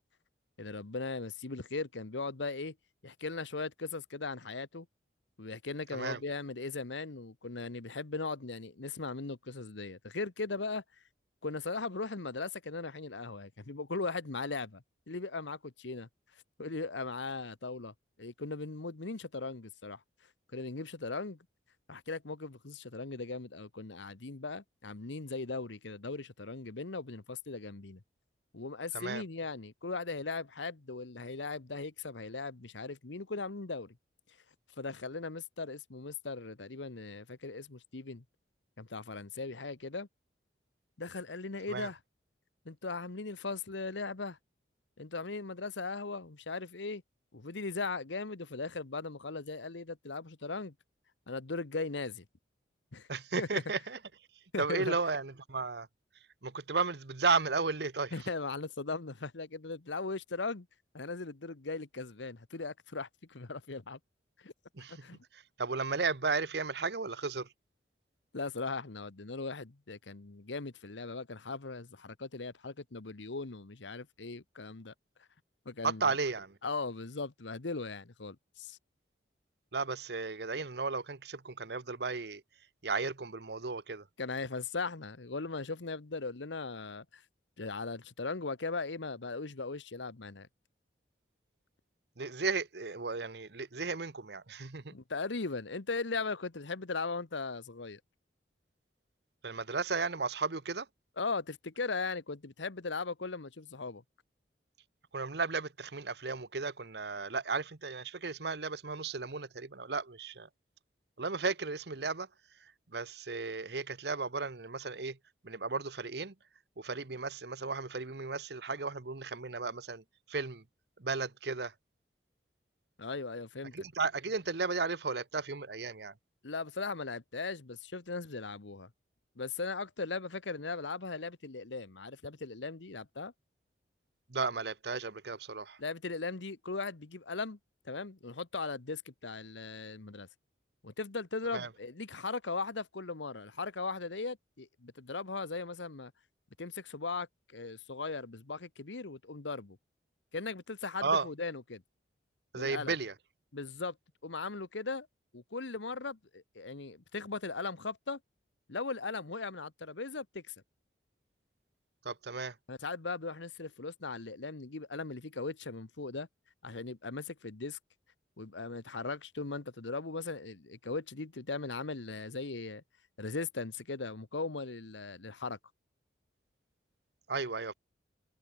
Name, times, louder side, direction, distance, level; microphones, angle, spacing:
voice 1, 0.6-2.7 3.0-4.9 5.4-10.8 11.4-16.1 16.6-17.9 18.2-20.0 20.5-21.4 21.9-28.0 28.5-34.0 34.8-38.2 38.8-40.1 41.0-42.0 42.6-44.4 45.0-47.0 47.3-50.7 51.3-52.2 52.9-53.1 53.4-53.6 54.5-55.0 58.1-60.7 60.9-64.0 64.4-64.5 64.9-65.2 68.3-74.9 75.6-76.1 76.6-78.8 84.2-87.2 87.6-90.5 94.9-98.0 101.2-104.0 123.0-123.8 126.4-128.9 129.4-133.3 135.8-137.6 137.8-140.3 140.8-146.1 146.6-147.3 147.5-149.8 150.3-151.8 152.5-153.0 153.5-154.0 154.2-155.1 155.3-158.2 158.7-160.5 162.7-166.3 166.6-167.8 168.4-172.8 173.2-175.6, left 3 dB, 80° left, 1.1 m, -38 dB
voice 2, 53.1-54.0 54.6-55.9 56.4-58.1 64.7-65.0 65.3-67.5 75.8-76.6 79.7-82.4 82.8-84.0 92.2-95.0 99.4-100.9 105.1-110.5 111.2-112.3 112.9-115.2 115.4-116.3 116.8-120.6 121.0-121.7 123.7-126.1 134.3-135.8 141.5-141.7 151.0-151.3 152.5-153.1 162.0-162.5 177.3-177.7, right 4 dB, 60° right, 1.1 m, -34 dB
head